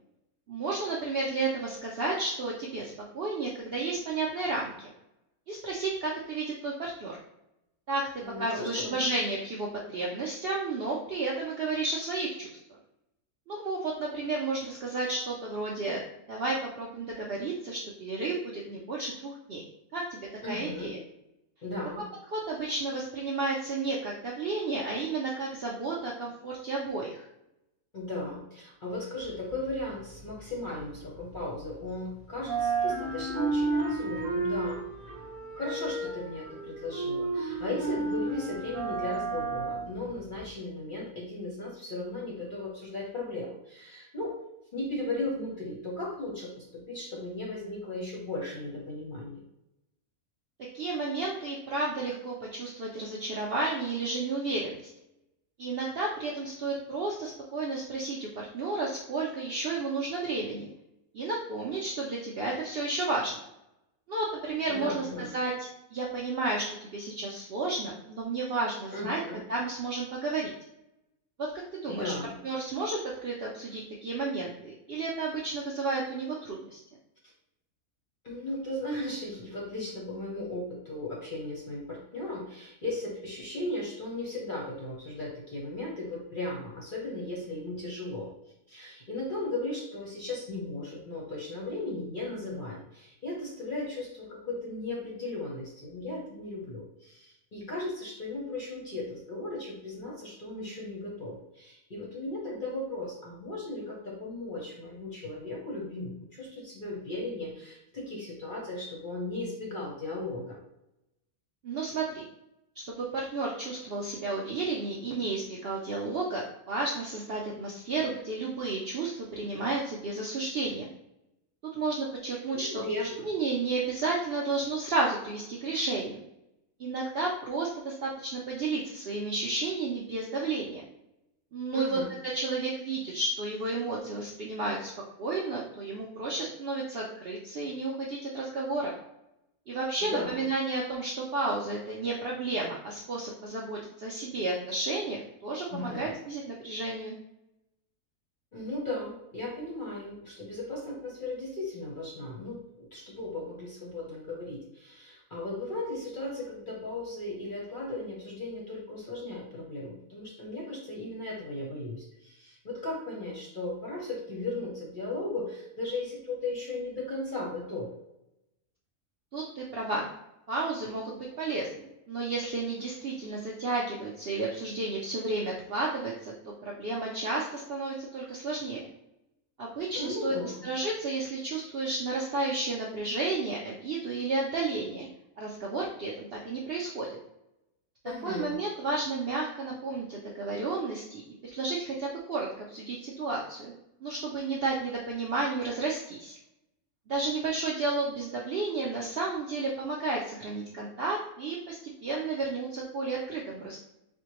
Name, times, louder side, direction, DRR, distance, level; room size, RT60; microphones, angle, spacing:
voice 1, 0.5-4.9 5.5-7.2 7.9-8.1 8.4-12.6 13.5-16.0 16.3-19.6 19.9-20.2 20.5-21.0 22.3-27.3 50.7-54.8 55.6-60.7 61.1-63.3 64.1-69.2 69.5-70.5 71.4-72.1 72.4-76.8 111.6-112.2 112.9-120.9 121.7-126.2 126.8-130.9 131.5-132.0 132.2-134.9 135.2-138.9 139.7-147.1 169.3-170.1 170.5-171.7 172.1-178.9 179.6-185.1 185.4-187.1 188.2-191.2 191.5-193.7 194.0-196.4 197.1-203.8, right 3 dB, 65° right, -3 dB, 0.6 m, -32 dB
voice 2, 8.2-8.9 20.4-20.9 21.6-22.0 27.9-34.8 35.5-44.4 44.7-49.4 64.7-65.3 68.9-69.4 71.9-72.4 78.2-88.3 88.7-110.6 122.5-123.2 131.7-132.1 140.0-140.4 145.7-146.1 148.5-167.9 179.9-180.7 188.0-188.6, left 2 dB, 45° left, -3 dB, 0.7 m, -36 dB
sound 1, 29.2-32.1 32.3-40.5, right 3 dB, 45° right, 0.9 m, -32 dB
4.2 x 2.1 x 2.9 m, 0.85 s
omnidirectional pair, 1.5 m